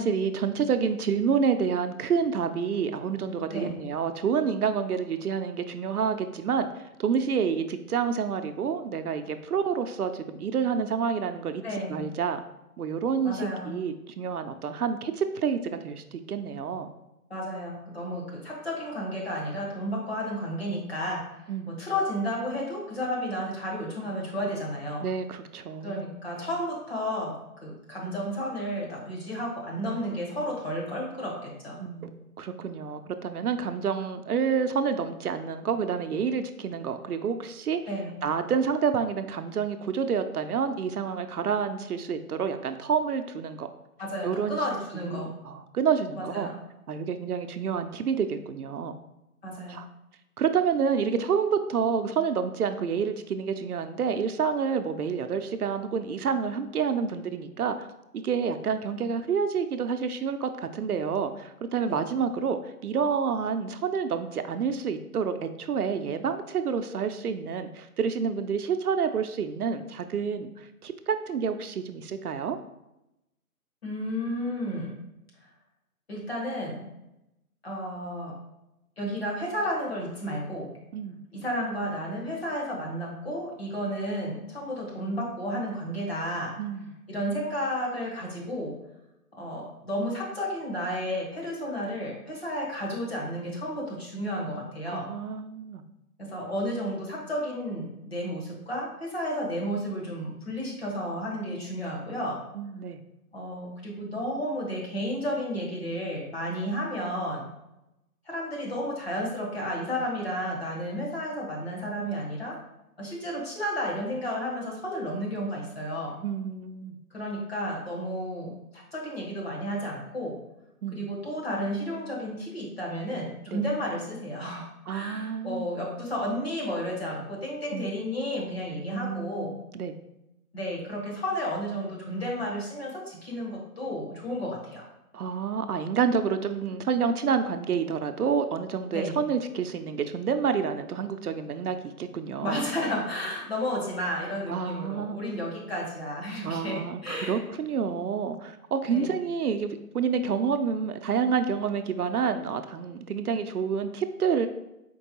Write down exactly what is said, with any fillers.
확실히 전체적인 질문에 대한 큰 답이 어느 정도가 네. 되겠네요. 좋은 인간관계를 유지하는 게 중요하겠지만 동시에 이게 직장 생활이고 내가 이게 프로로서 지금 일을 하는 상황이라는 걸 잊지 네. 말자. 뭐 요런 맞아요. 식이 중요한 어떤 한 캐치프레이즈가 될 수도 있겠네요. 맞아요. 그 너무 그 사적인 관계가 아니라 돈 받고 하는 관계니까 뭐 음. 틀어진다고 해도 그 사람이 나한테 자료 요청하면 줘야 되잖아요. 네 그렇죠. 그러니까 처음부터 그 감정선을 딱 유지하고 안 넘는 게 서로 덜 껄끄럽겠죠. 음 그렇군요. 그렇다면은 감정을 선을 넘지 않는 거 그다음에 예의를 지키는 거 그리고 혹시 네. 나든 상대방이든 감정이 고조되었다면 이 상황을 가라앉힐 수 있도록 약간 텀을 두는 거 맞아요. 좀 요런 끊어 주는 거. 식이 어 끊어 주는 거. 맞아요. 아 요게 굉장히 중요한 팁이 되겠군요. 맞아요. 그렇다면은 이렇게 처음부터 선을 넘지 않고 예의를 지키는 게 중요한데 일상을 뭐 매일 여덟 시간 혹은 이상을 함께하는 분들이니까 이게 약간 경계가 흐려지기도 사실 쉬울 것 같은데요. 그렇다면 마지막으로 이러한 선을 넘지 않을 수 있도록 애초에 예방책으로서 할 수 있는 들으시는 분들이 실천해 볼 수 있는 작은 팁 같은 게 혹시 좀 있을까요? 음. 일단은 어 여기가 회사라는 걸 잊지 말고 음. 이 사람과 나는 회사에서 만났고 이거는 처음부터 돈 받고 하는 관계다. 음. 이런 생각을 가지고 어 너무 사적인 나의 페르소나를 회사에 가져오지 않는 게 처음부터 중요한 것 같아요. 아. 그래서 어느 정도 사적인 내 모습과 회사에서 내 모습을 좀 분리시켜서 하는 게 중요하고요. 음 네. 어 그리고 너무 내 개인적인 얘기를 많이 하면 사람들이 너무 자연스럽게 '아 이 사람이랑 나는 회사에서 만난 사람이 아니라 어 실제로 친하다.' 이런 생각을 하면서 선을 넘는 경우가 있어요. 음. 그러니까 너무 사적인 얘기도 많이 하지 않고 음. 그리고 또 다른 실용적인 팁이 있다면은 네. 존댓말을 쓰세요. 아. 뭐 옆부서 "언니." 뭐 이러지 않고 "땡땡 음. 대리님." 그냥 얘기하고 음. 네. 네 그렇게 선을 어느 정도 존댓말을 쓰면서 지키는 것도 좋은 것 같아요. 아. 아 인간적으로 좀 설령 친한 관계이더라도 어느 정도의 네. 선을 지킬 수 있는 게 존댓말이라는 또 한국적인 맥락이 있겠군요. 맞아요. "넘어오지 마." 이런 느낌으로. 아. "우린 여기까지야." 이렇게. 아 그렇군요. 어 네. 굉장히 이게 본인의 경험 다양한 경험에 기반한 어 당 굉장히 좋은 팁들을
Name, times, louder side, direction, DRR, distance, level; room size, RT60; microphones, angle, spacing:
voice 1, 0.0-11.6 11.9-12.4 12.8-16.9 19.5-19.6 21.5-21.7 25.0-26.1 31.8-37.8 38.2-43.7 44.2-44.6 44.9-46.5 46.9-48.9 49.7-49.9 50.4-57.9 58.1-72.6 80.9-81.2 86.6-86.9 94.9-95.8 102.5-103.0 116.2-117.0 120.8-121.0 123.5-123.6 124.9-125.7 127.7-127.9 128.9-129.9 135.1-142.6 144.5-145.2 146.4-154.5, right 6 dB, 70° right, 8 dB, 0.5 m, -28 dB
voice 2, 11.6-12.0 13.2-13.7 17.3-25.1 25.8-31.8 37.9-38.2 44.0-45.3 46.2-46.6 49.4-49.9 61.9-62.0 73.8-74.9 76.1-76.9 77.6-78.4 79.0-80.7 81.3-86.5 87.1-88.8 89.4-95.1 96.2-102.4 103.3-107.5 108.2-112.6 113.0-116.2 117.1-120.3 120.9-129.5 130.5-134.9 138.9-139.2 142.4-147.4 148.9-149.1, equal, 40° left, -3 dB, 1.3 m, -32 dB
4.5 x 3.9 x 2.9 m, 0.90 s
hypercardioid pair, 175°, 46 cm